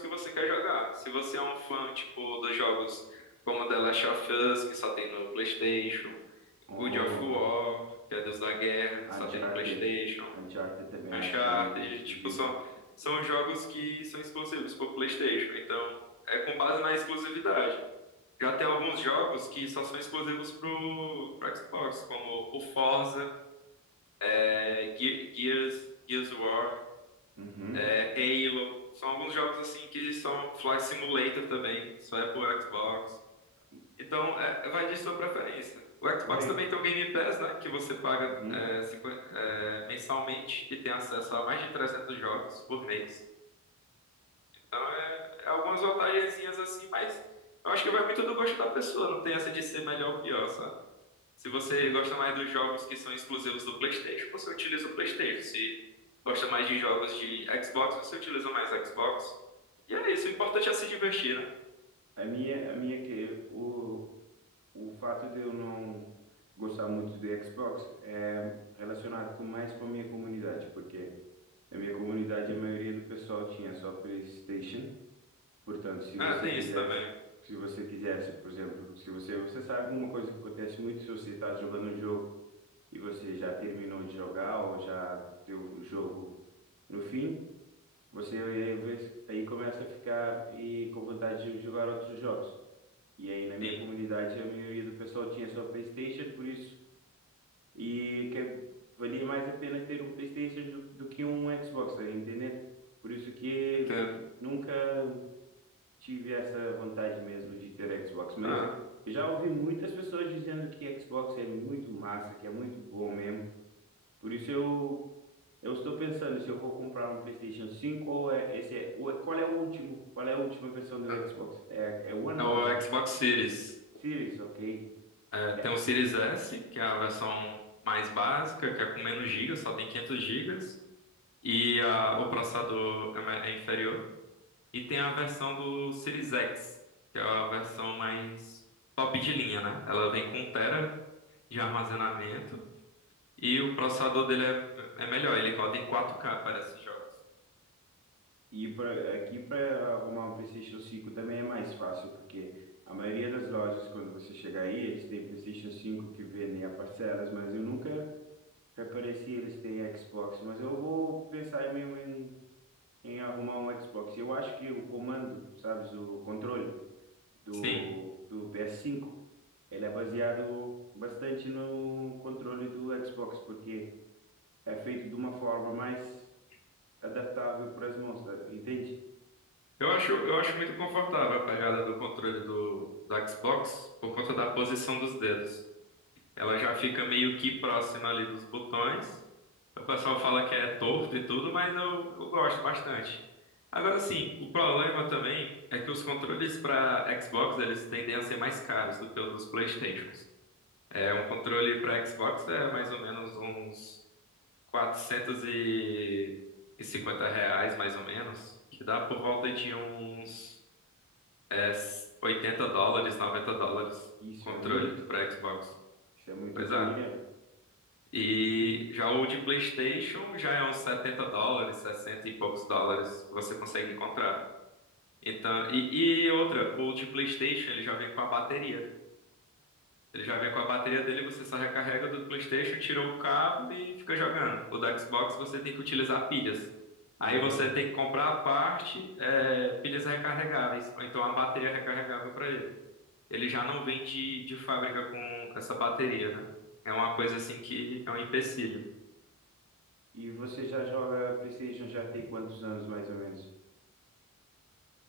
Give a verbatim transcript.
que você quer jogar. Se você é um fã, tipo, dos jogos como The Last of Us, que só tem no PlayStation, God oh. of War, que é Deus da Guerra, que só tem no PlayStation, Uncharted também. Uncharted, tipo, são, são jogos que são exclusivos pro PlayStation, então é com base na exclusividade. Já tem alguns jogos que só são exclusivos pro, pro Xbox, como o Forza, é, Gears, Gears War, uhum. é, Halo. São alguns jogos assim que são Flight Simulator também, só é pro Xbox. Então é, vai de sua preferência. O Xbox uhum. também tem o Game Pass, né, que você paga uhum. é, cinquenta, é, mensalmente e tem acesso a mais de trezentos jogos por mês. Então é, é algumas vantagenzinhas assim, mas eu acho que vai muito do gosto da pessoa, não tem essa de ser melhor ou pior, sabe? Se você gosta mais dos jogos que são exclusivos do PlayStation, você utiliza o PlayStation. Se gosta mais de jogos de Xbox, você utiliza mais Xbox. E é isso, o importante é se divertir, né? A minha, a minha que o, o fato de eu não gostar muito do Xbox é relacionado com mais com a minha comunidade, porque na minha comunidade a maioria do pessoal tinha só PlayStation, portanto, se ah, você tem isso também. Se você quisesse, por exemplo, se você, você sabe uma coisa que acontece muito se você está jogando um jogo e você já terminou de jogar ou já deu o jogo no fim, você aí começa a ficar e com vontade de jogar outros jogos. E aí na minha Sim. comunidade a maioria do pessoal tinha só PlayStation, por isso, e que valia mais a pena ter um PlayStation do, do que um Xbox, tá entendendo? Por isso que é. nunca tive essa vontade mesmo de ter Xbox, mas ah. eu já ouvi muitas pessoas dizendo que Xbox é muito massa, que é muito bom mesmo. Por isso eu, eu estou pensando se eu vou comprar um PlayStation cinco ou é, esse é, qual é o último, qual é a última versão do Xbox? É, é o One? Não, o Xbox Series. Series, ok. É, tem o Series S, que é a versão mais básica, que é com menos gigas, só tem quinhentos gigas, e a, o processador é, é inferior. E tem a versão do Series X, que é a versão mais top de linha, né? Ela vem com um tera de armazenamento e o processador dele é, é melhor, ele roda em quatro K para esses jogos. E pra, aqui para arrumar um PlayStation cinco também é mais fácil, porque a maioria das lojas, quando você chegar aí, eles têm PlayStation cinco que vendem a parcelas, mas eu nunca reparei se eles têm Xbox, mas eu vou pensar mesmo em em arrumar um Xbox. Eu acho que o comando, sabes, o controle do, do P S cinco, ele é baseado bastante no controle do Xbox, porque é feito de uma forma mais adaptável para as mãos, entende? Eu acho, eu acho muito confortável a pegada do controle do, do Xbox por conta da posição dos dedos. Ela já fica meio que próxima ali dos botões. O pessoal fala que é torto e tudo, mas eu, eu gosto bastante. Agora sim, o problema também é que os controles para Xbox eles tendem a ser mais caros do que os dos PlayStations. É, um controle para Xbox é mais ou menos uns quatrocentos e cinquenta reais, mais ou menos, que dá por volta de uns é, oitenta dólares, noventa dólares o controle para Xbox. Isso é muito dinheiro. E já o de PlayStation já é uns setenta dólares, sessenta e poucos dólares você consegue encontrar. Então, e, e outra, o de PlayStation ele já vem com a bateria. Ele já vem com a bateria dele, você só recarrega do PlayStation, tira o cabo e fica jogando. O da Xbox você tem que utilizar pilhas. Aí você tem que comprar a parte, é, pilhas recarregáveis, ou então a bateria recarregável para ele. Ele já não vem de, de fábrica com essa bateria, né? É uma coisa assim que é um empecilho. E você já joga PlayStation já tem quantos anos mais ou menos?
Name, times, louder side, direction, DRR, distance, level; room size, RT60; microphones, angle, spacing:
voice 1, 0.0-6.2 6.8-7.8 8.1-9.0 9.3-10.3 11.1-12.5 13.0-16.0 16.3-17.8 18.4-23.3 24.2-25.8 26.1-26.8 27.7-28.7 29.0-33.0 34.1-35.7 36.0-43.2 44.7-47.1 47.6-50.7 51.4-55.7 56.2-59.3 59.9-61.4 76.2-77.1 93.6-93.8 103.9-104.1 108.4-108.7 122.4-123.7 125.3-127.6 127.8-130.7 131.4-134.0 134.9-136.5 137.1-138.4 139.0-140.9 141.5-142.6 143.4-147.0 167.6-167.8 179.8-185.6 186.4-189.1 189.8-193.2 193.7-200.2 200.9-204.0 204.7-206.3 206.8-208.5 208.8-210.5 211.5-214.0 214.5-215.6 216.6-216.9 218.1-224.4 225.4-228.8 230.1-236.6 237.2-242.6 243.3-246.4 246.8-248.8, left 2 dB, 70° left, 2 dB, 1.1 m, -32 dB
voice 2, 6.7-7.3 9.1-9.8 10.3-12.4 27.4-27.8 36.3-36.5 38.4-38.6 62.2-64.0 64.7-66.0 66.6-68.5 68.8-71.1 71.7-74.9 75.7-77.0 77.4-82.2 82.9-85.2 85.5-86.3 86.9-87.4 88.1-92.5 93.2-96.7 97.7-98.6 99.0-102.5 103.0-103.9 104.4-105.2 106.0-108.7 109.1-113.4 114.2-114.9 115.6-122.7 124.0-124.8 125.5-125.7 129.3-129.4 148.5-158.0 158.8-162.3 163.0-166.7 167.5-169.1 169.7-173.8 174.7-176.1 177.0-178.9 214.2-214.9 216.2-217.2 237.2-237.7 250.1-253.5, right 2 dB, 90° right, -2 dB, 1.0 m, -36 dB
8.7 x 5.3 x 2.6 m, 0.96 s
head